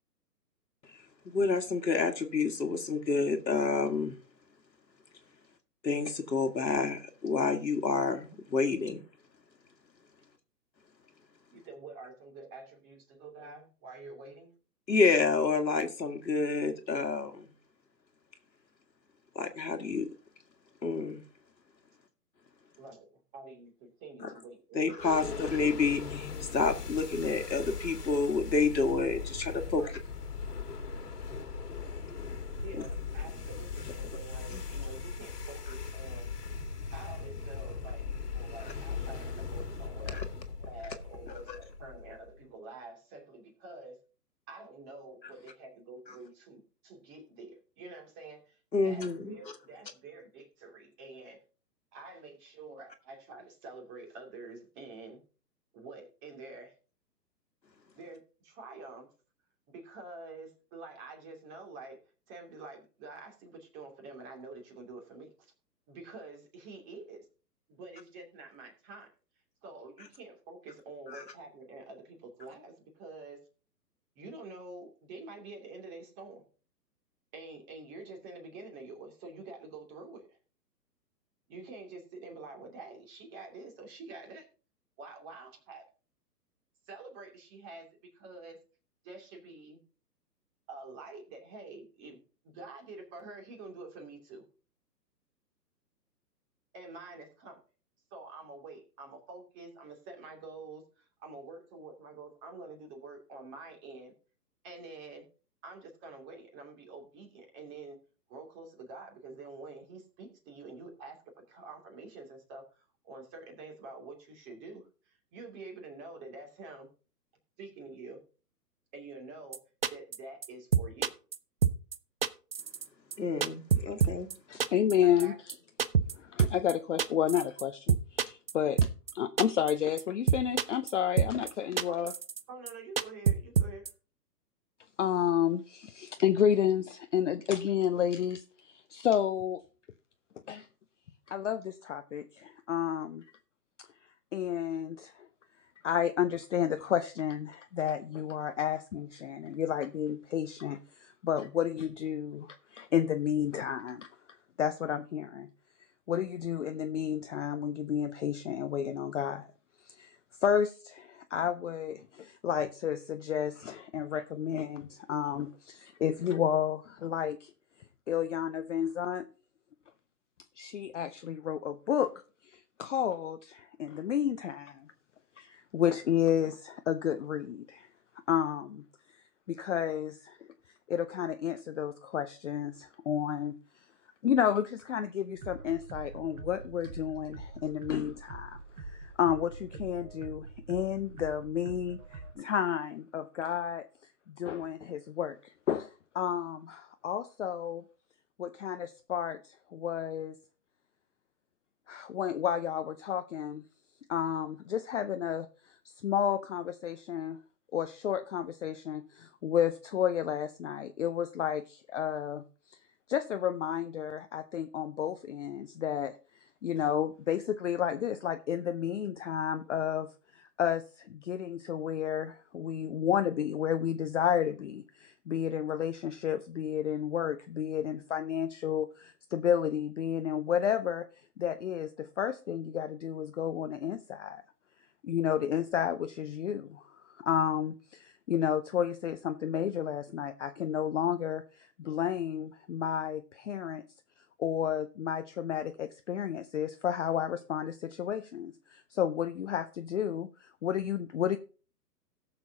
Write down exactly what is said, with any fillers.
What are some good attributes, or what's some good um, things to go by while you are waiting? You think what are some good attributes to go by while you're waiting? Yeah, or like some good, um, like how do you, mm, right. How do you continue to wait? Stay positive, maybe stop looking at other people, what they doing, just try to focus. Right. Yeah, absolutely. And then, like, you know, you can't focus on how it feels like, or like outside of the voice on what other people have or what's occurring in other people's lives, simply because I don't know what they had to go through to to get there. You know what I'm saying? Mm-hmm. That's their that's their victory, and I make sure I try to celebrate others in what in their their triumphs, because like I just know, like Tam be like, God, I see what you're doing for them, and I know that you're gonna do it for me, because He is, but it's just not my time. So you can't focus on what's happening in other people's lives, because you don't know, they might be at the end of their storm, and and you're just in the beginning of yours, so you got to go through it. You can't just sit there and be like, well, dang, she got this or she got that. Why, why don't I celebrate that she has it? Because there should be a light that, hey, if God did it for her, He gonna do it for me too. And mine is coming. So I'm gonna wait. I'm gonna focus. I'm gonna set my goals. I'm gonna work towards my goals. I'm gonna do the work on my end. And then I'm just gonna wait, and I'm gonna be obedient, and then grow closer to God, because then when He speaks to you and you ask for confirmations and stuff on certain things about what you should do, you'll be able to know that that's Him speaking to you, and you'll know that that is for you. Mm, okay. Amen. I got a question. Well, not a question, but uh, I'm sorry, Jazz. Were you finished? I'm sorry. I'm not cutting you off. Oh, no, no. You go ahead. You go ahead. Um, and greetings. And again, ladies. So I love this topic. Um, and I understand the question that you are asking, Shannon. You're like being patient, but what do you do in the meantime? That's what I'm hearing. What do you do in the meantime when you're being patient and waiting on God? First, I would like to suggest and recommend, um, if you all like Iyanla Vanzant, she actually wrote a book called In the Meantime, which is a good read, um, because it'll kind of answer those questions on, you know, it'll just kind of give you some insight on what we're doing in the meantime. Um, what you can do in the meantime of God doing His work. Um, also, what kind of sparked was when while y'all were talking, um, just having a small conversation or short conversation with Toya last night. It was like uh, just a reminder, I think, on both ends that, you know, basically like this, like in the meantime of us getting to where we want to be, where we desire to be, be it in relationships, be it in work, be it in financial stability, being in whatever that is, the first thing you got to do is go on the inside, you know, the inside, which is you. Um, you know, Toya said something major last night. I can no longer blame my parents or my traumatic experiences for how I respond to situations. So what do you have to do? What do you, what do,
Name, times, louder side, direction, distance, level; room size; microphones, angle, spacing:
voice 1, 1.3-4.1 5.8-9.0 14.9-17.5 19.4-20.1 20.8-21.2 24.2-24.3 24.7-29.8 34.5-34.6 40.1-40.2 41.5-41.6 48.7-49.3 71.1-71.2 123.2-124.3, left 4 dB, 80° left, 1.8 m, -29 dB
voice 2, 11.5-14.5 22.8-25.4 29.6-29.9 32.6-36.3 36.9-44.0 44.5-51.4 51.9-55.2 55.7-56.7 57.9-59.1 59.7-62.0 62.3-65.5 65.9-67.3 67.7-69.1 69.6-73.4 74.2-76.5 77.3-80.4 81.5-84.5 85.0-85.8 86.9-88.6 89.0-89.8 90.7-94.5 96.7-97.6 98.1-104.1 104.6-105.3 105.6-108.0 108.3-116.9 117.6-118.2 118.9-119.6 119.9-121.1 125.0-125.4 131.9-132.0 132.5-133.9, right 3 dB, 25° right, 2.6 m, -47 dB
sound 1, 25.0-42.4, left 5 dB, 65° left, 1.9 m, -39 dB
sound 2, 119.5-119.6 119.8-120.2 120.4-120.5 120.7-121.4 121.6-122.0 122.2-122.9 123.1-123.2 123.4-124.3 124.6-124.9 125.2-125.3 125.5-125.6 125.8-126.1 126.4-126.7 127.0-127.6 127.9-128.5 128.8-129.1 129.4-129.7 130.0-130.1 130.3-130.9 131.2-131.5 131.8-132.4 132.7-132.8 133.0-133.9, right 7 dB, 40° right, 0.4 m, -26 dB
voice 3, 124.5-125.3 126.2-128.9 129.1-132.1 135.0-139.6 140.5-140.7 141.3-143.2 144.3-145.1 145.8-154.1 154.6-155.5 156.1-159.5 159.9-160.2 160.4-167.5 168.1-169.2 170.6-172.1 172.5-174.9 175.4-177.9 178.3-178.8 179.5-180.4 180.9-183.5 184.2-193.8 194.3-197.8 198.4-200.4 201.9-203.6 204.1-205.5 206.0-207.4 207.7-212.4 213.1-216.2 216.6-231.1 231.4-234.4 235.0-243.8 244.4-251.4, left 9 dB, 45° left, 0.6 m, -31 dB
sound 3, 185.3-192.3, right 3 dB, 55° right, 1.7 m, -44 dB
18.0 x 6.9 x 2.8 m
figure-of-eight pair, 135°, 50 cm